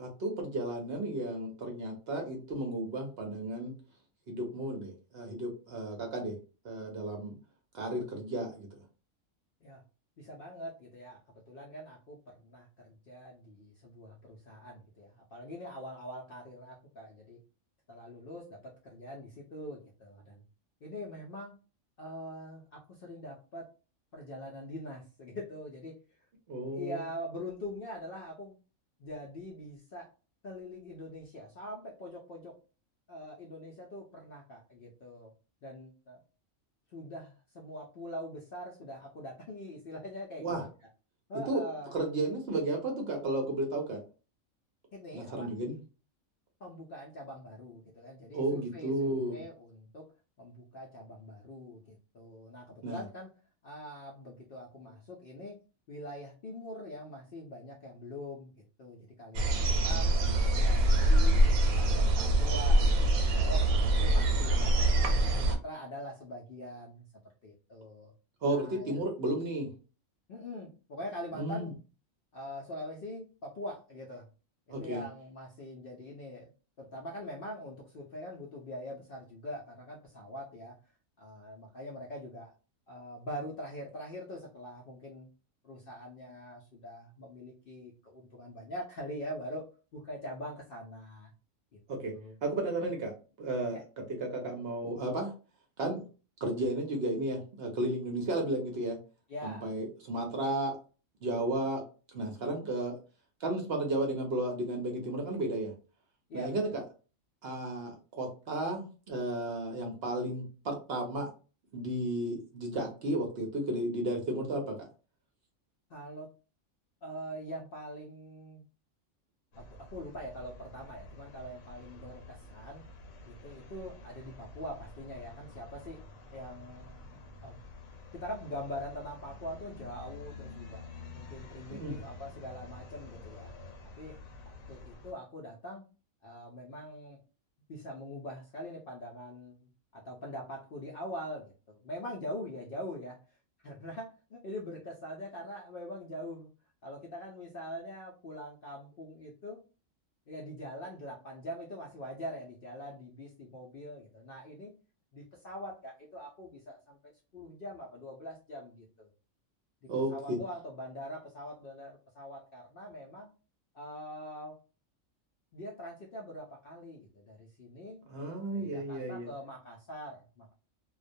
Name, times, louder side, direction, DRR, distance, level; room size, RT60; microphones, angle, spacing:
voice 1, 0.0-3.7 4.3-6.3 6.6-7.3 7.7-8.8 26.5-27.0 40.4-40.6 41.5-41.6 41.9-44.0 45.1-45.8 48.3-49.4 52.8-53.0 68.4-69.7 71.3-71.7 74.7-75.0 91.9-92.1 92.4-93.1 93.4-93.8 94.2-95.3 95.8-96.0 96.4-99.0 99.4-100.7 101.2-101.8 102.1-103.0 103.4-105.7 106.3-106.8 107.4-111.3 111.7-114.8 131.7-131.9 159.9-160.4 168.1-169.3, right 1 dB, 60° right, 1 dB, 0.7 m, -33 dB
voice 2, 10.2-11.2 11.5-17.4 17.9-20.4 20.8-21.5 22.0-23.7 24.1-26.0 26.7-28.6 29.0-30.1 30.4-32.6 33.1-35.3 35.6-36.2 36.9-40.6 41.3-41.9 44.9-45.5 46.6-50.1 50.4-53.3 53.6-55.6 55.9-60.2 60.6-61.5 61.7-64.7 65.2-67.1 67.4-68.1 68.5-69.0 70.3-71.7 72.3-74.3 74.8-76.5 76.8-80.9 81.2-82.5 82.9-85.3 85.6-91.3 91.7-91.8 92.0-92.3 92.8-92.9 93.7-93.8 99.3-99.7 106.3-106.8 115.9-116.3 117.0-118.6 119.6-122.8 123.2-126.0 126.3-127.6 128.1-130.8 131.1-133.5 134.0-134.2 134.7-135.9 136.2-137.2 137.7-143.4 143.6-146.5 146.8-149.6 150.3-154.7 155.1-159.1 159.8-163.3 163.7-164.6 165.5-168.0 168.5-170.5, equal, 65° left, -1 dB, 0.6 m, -43 dB
sound 1, 59.3-65.6, right 1 dB, 90° right, 1.0 m, -25 dB
sound 2, 119.5-135.1, left 2 dB, 80° left, 1.1 m, -49 dB
2.3 x 2.1 x 2.5 m, 0.34 s
omnidirectional pair, 1.4 m